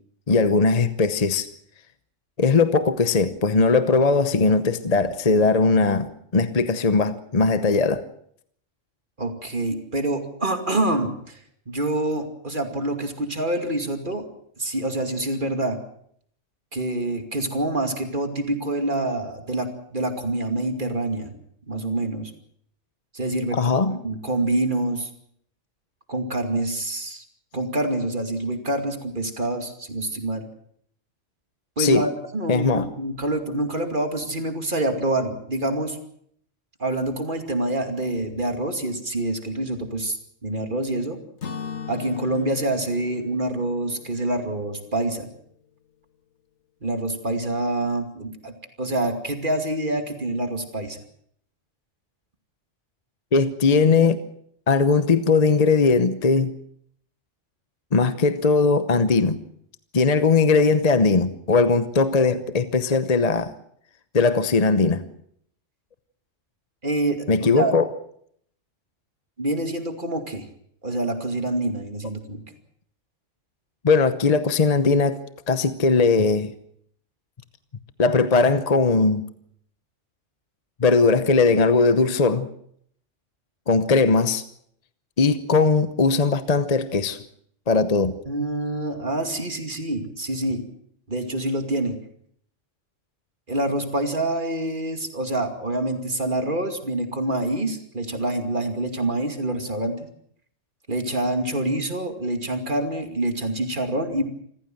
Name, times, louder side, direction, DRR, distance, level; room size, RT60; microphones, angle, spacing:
voice 1, 0.3-1.5 2.4-8.0 23.5-24.0 31.8-32.1 32.5-32.9 53.3-54.2 54.7-56.5 57.9-59.4 59.9-63.5 64.1-65.0 67.3-67.9 73.8-75.2 75.5-76.5 78.0-79.2 80.8-82.5 83.7-84.4 85.2-87.2 87.7-88.1, left 4 dB, 35° left, 12 dB, 1.0 m, -19 dB
voice 2, 9.2-11.4 11.7-14.2 14.6-15.8 16.7-21.3 21.7-22.3 23.1-25.1 26.1-27.2 27.5-30.4 31.8-36.0 36.8-41.2 41.9-45.3 46.8-51.0 66.8-67.7 69.4-70.5 70.8-72.4 88.3-90.6 91.1-92.0 93.5-100.0 100.9-104.2, right 1 dB, 40° right, 6 dB, 2.6 m, -26 dB
Acoustic guitar / Strum, 41.4-45.4, left 6 dB, 70° left, 2.0 m, -38 dB
27.0 x 15.0 x 7.8 m, 0.67 s
omnidirectional pair, 1.3 m